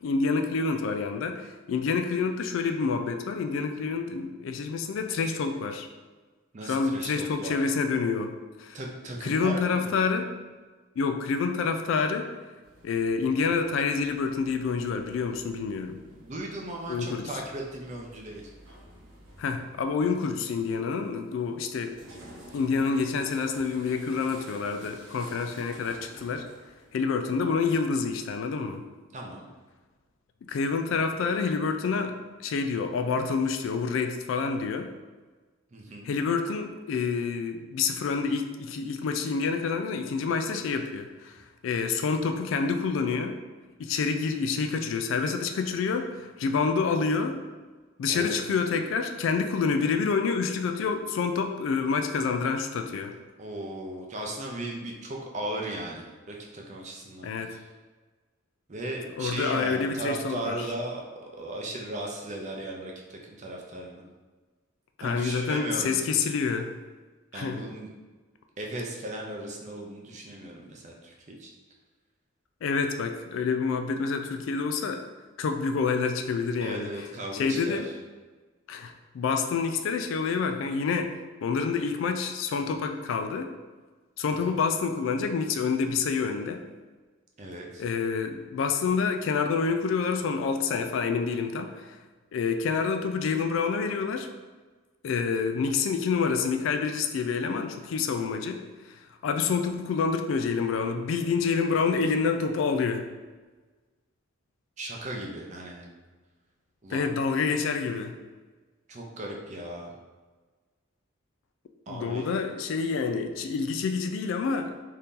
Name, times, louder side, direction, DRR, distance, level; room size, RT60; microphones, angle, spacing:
voice 1, 0.0-5.9 6.6-8.3 8.6-8.8 9.2-10.3 11.0-12.3 12.8-16.0 16.9-17.3 19.4-21.9 22.5-26.5 26.9-28.8 30.4-32.1 32.4-34.9 36.0-43.4 43.8-47.4 48.0-53.1 57.2-57.6 59.2-60.6 65.0-66.7 67.3-67.6 72.6-75.0 75.4-77.1 77.3-77.9 78.7-81.1 81.4-83.5 84.2-86.6 87.8-92.0 92.3-94.3 95.0-103.1 106.9-108.2 111.9-114.7, left 5 dB, 70° left, 6 dB, 0.3 m, -28 dB
voice 2, 6.5-7.6 8.7-10.0 16.2-18.5 29.1-29.5 35.7-36.1 48.1-48.4 53.4-57.7 58.7-64.0 65.0-66.0 67.3-67.9 68.6-71.5 76.6-77.9 84.3-84.6 87.4-87.8 104.8-105.9 106.8-107.1 108.9-109.9 111.9-112.3, right 1 dB, 35° right, 0 dB, 0.4 m, -37 dB
sound 1, 12.6-27.6, right 1 dB, 75° right, 0.7 m, -52 dB
2.8 x 2.5 x 3.6 m, 1.3 s
head